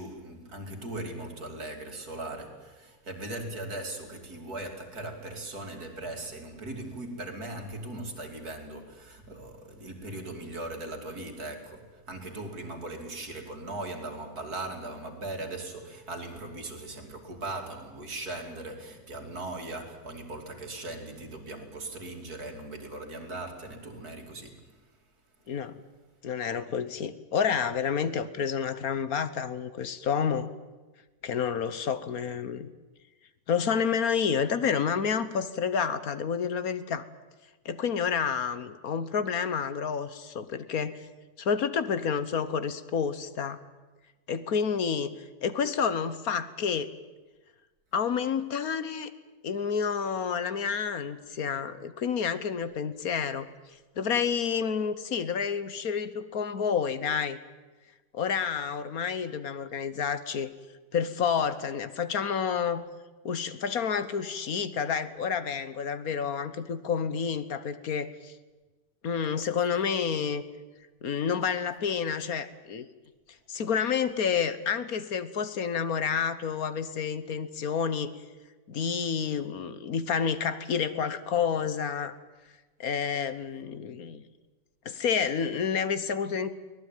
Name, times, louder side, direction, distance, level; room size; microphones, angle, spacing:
voice 1, 0.0-24.8, right 2 dB, 75° right, 3.6 m, -39 dB
voice 2, 25.5-25.8 26.2-30.5 31.2-32.7 33.5-37.0 37.6-41.1 41.4-43.6 44.3-45.1 45.4-46.9 47.9-49.1 49.4-53.5 54.0-57.4 58.1-60.5 60.9-62.8 63.2-68.3 69.0-70.4 71.0-72.9 73.5-78.1 78.7-82.1 82.8-84.2 84.8-86.5, left 7 dB, 70° left, 1.6 m, -29 dB
24.0 x 18.5 x 9.3 m
omnidirectional pair, 1.6 m